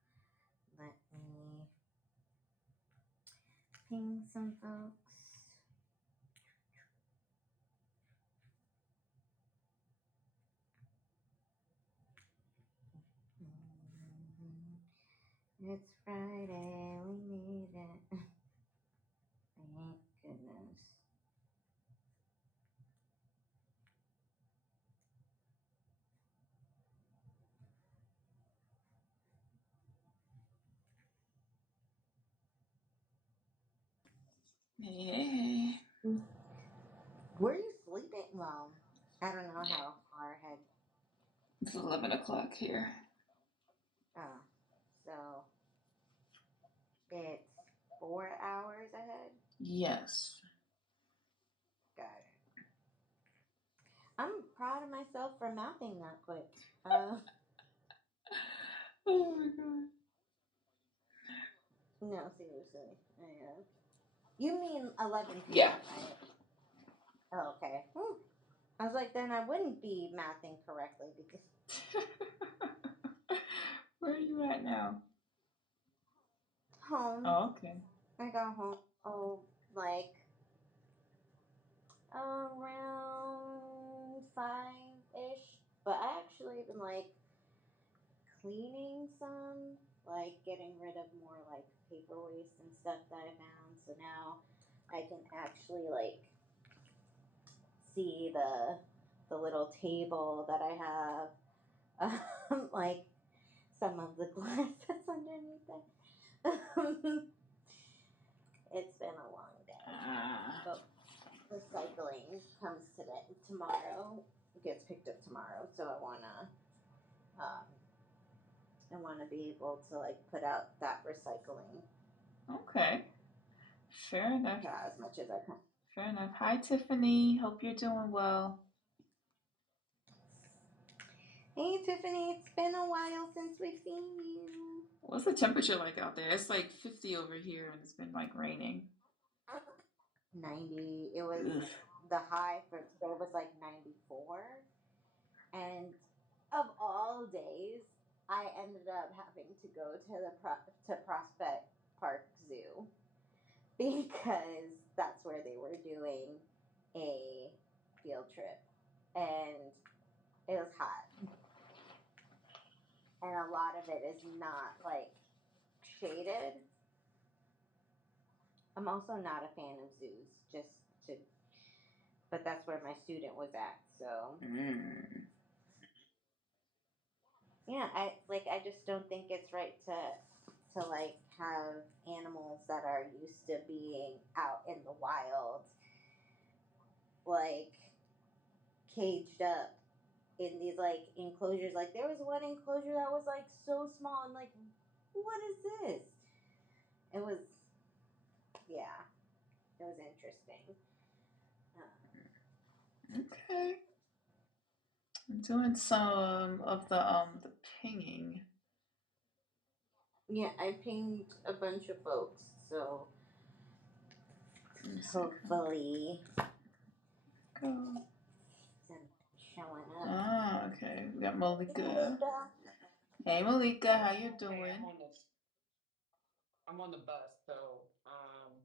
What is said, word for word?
Let me ping some folks. It's Friday, we need it. Thank goodness. Hey, hey, hey. Were you sleeping? Well, I don't know how far ahead. It's eleven o'clock here. Oh, so it's four hours ahead? Yes. Got it. I'm proud of myself for mapping that quick. Uh, oh my god. No, seriously. I, uh, you mean eleven p.m., yeah. Right? Oh, okay. Whew. I was like, then I wouldn't be mathing correctly because... Where are you at now? Home. Oh, okay. I got home, oh, like, around five-ish. But I actually been, like, cleaning some, like, getting rid of more, like, paper waste and stuff that I found. So now I can actually, like, see the the little table that I have, um, like, some of the glass that's underneath it. It's been a long day. But recycling comes today, tomorrow. It gets picked up tomorrow, so I wanna, um, I wanna be able to like put out that recycling. Okay, fair enough. Yeah, as much as I can. Fair enough. Hi, Tiffany. Hope you're doing well. Hey, Tiffany. It's been a while since we've seen you. What's the temperature like out there? It's like fifty over here, and it's been like raining. ninety. It was Ugh. The high for today was like ninety-four, and of all days, I ended up having to go to the Pro- to Prospect Park Zoo because that's where they were doing a field trip, and it was hot. And a lot of it is not, like, shaded. I'm also not a fan of zoos, just to, but that's where my student was at, so. Mm. Yeah, I, like, I just don't think it's right to, to, like, have animals that are used to being out in the wild, like, caged up in these, like, enclosures. Like, there was one enclosure that was, like, so small. And, like, what is this? It was, yeah, it was interesting. Uh, okay. I'm doing some of the, um, the pinging. Yeah, I pinged a bunch of folks, so hopefully go. Some showing up. Ah, okay. We got Malika. Hey, Malika, how you doing? Hey, I'm, on the, I'm on the bus, so um,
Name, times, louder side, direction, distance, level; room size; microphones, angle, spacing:
voice 1, 0.7-1.7 3.9-5.6 6.8-6.9 12.9-13.0 13.4-15.2 15.6-18.3 19.6-20.0 20.2-21.0 36.0-38.8 39.2-40.6 44.1-44.4 45.0-45.4 47.1-47.4 48.0-49.4 52.0-52.2 53.9-56.4 56.8-57.2 62.0-63.6 64.4-65.8 67.3-68.2 68.8-71.5 76.7-77.4 78.2-78.8 79.0-79.4 79.7-80.2 82.1-85.6 85.9-87.0 88.3-89.8 90.1-91.6 91.9-94.4 94.9-96.1 96.7-96.9 97.5-97.6 97.9-98.8 99.3-101.3 102.0-103.0 103.3-107.2 107.7-108.1 108.7-110.0 110.6-110.8 111.5-114.2 114.6-116.5 116.9-117.0 117.3-117.8 118.8-121.8 122.6-122.7 124.6-125.6 130.1-134.8 139.5-139.8 140.3-141.5 142.0-144.6 145.5-146.0 146.5-147.8 148.3-151.6 152.0-152.9 153.5-156.4 156.9-157.5 158.0-158.6 159.1-159.7 160.5-161.3 162.5-162.7 163.2-165.1 165.8-166.6 168.8-171.2 171.5-171.9 172.3-174.4 175.7-176.0 177.7-186.3 187.3-187.9 188.9-189.7 190.4-194.7 195.1-196.3 197.1-197.6 198.7-199.0 199.8-200.7 201.7-202.0 206.6-206.8 210.3-216.4 217.6-218.0 218.3-219.0 219.4-220.2 221.8-222.9 223.2-223.3, right 1 dB, 5° right, 0.7 m, -43 dB
voice 2, 34.8-35.8 39.6-39.8 41.6-43.0 47.9-48.0 49.6-50.4 56.9-57.0 58.3-59.9 61.1-61.5 65.5-66.3 71.7-75.0 77.2-77.8 109.9-110.7 111.3-111.4 111.7-111.9 122.5-123.0 123.6-124.7 126.0-128.5 135.1-138.8 141.4-141.8 161.7-162.0 174.4-175.2 202.1-202.2 203.1-203.8 205.3-208.4 214.8-215.1 215.4-215.5 217.6-218.0 220.0-222.2 223.3-224.8, left 2 dB, 15° left, 1.2 m, -36 dB
voice 3, 224.5-225.2 226.7-228.6, right 6 dB, 30° right, 1.4 m, -49 dB
9.0 x 3.5 x 3.3 m
hypercardioid pair, 75°, 37 cm